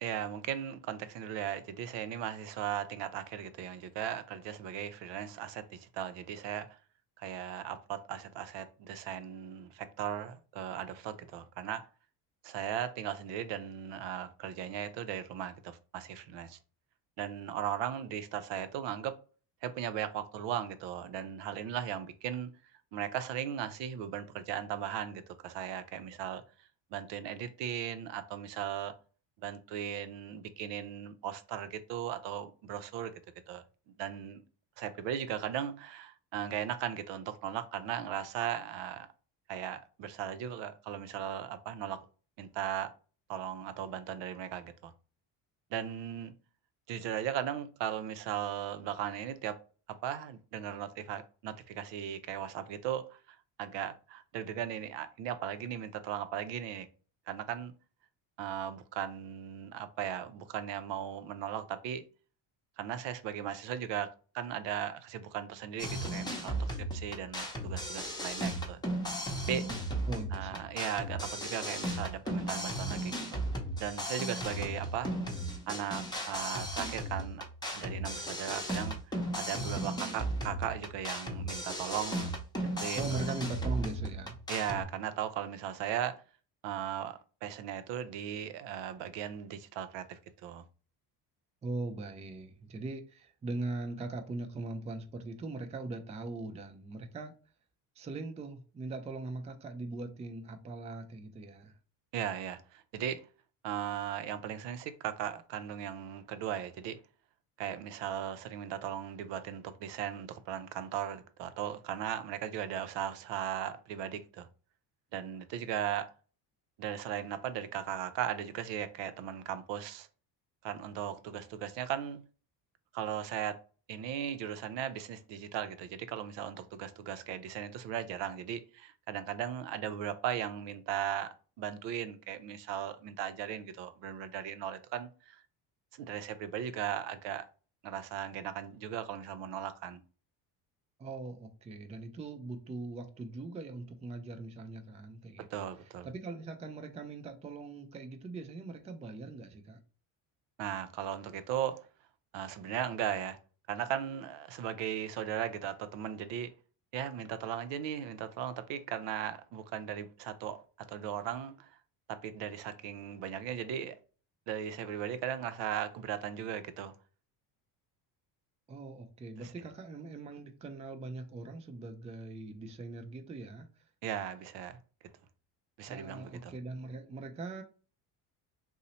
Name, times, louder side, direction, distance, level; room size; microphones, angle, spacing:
voice 1, 0.0-6.8 7.2-11.9 12.4-16.6 17.2-19.2 19.6-22.5 22.9-26.4 26.9-29.0 29.4-33.1 33.5-33.6 34.0-34.4 34.8-39.1 39.5-42.1 42.4-42.9 43.3-44.9 45.7-46.4 46.9-49.6 49.9-56.9 57.3-57.8 58.4-62.0 62.8-68.8 69.5-69.7 70.3-73.4 73.8-75.1 75.7-82.3 82.8-83.2 84.5-86.2 86.6-90.6 102.1-103.3 103.6-107.0 107.6-114.5 115.1-116.1 116.8-120.1 120.6-122.2 122.9-123.6 123.9-135.4 136.0-137.5 137.8-140.0 145.4-146.1 150.6-151.9 152.3-153.4 153.7-156.5 156.9-161.7 162.1-164.0 164.5-167.0 169.4-169.5 174.0-174.8 175.8-176.5, right 10 dB, 65° right, 0.5 m, -37 dB
sound 1, 65.8-84.8, right 1 dB, 10° left, 0.8 m, -36 dB
voice 2, 70.1-70.7 82.9-84.4 91.6-97.3 98.0-101.8 141.0-145.5 146.0-149.8 168.7-173.7 175.9-177.6, right 3 dB, 15° right, 0.3 m, -41 dB
2.7 x 2.1 x 4.0 m
supercardioid pair, 90°, 48 cm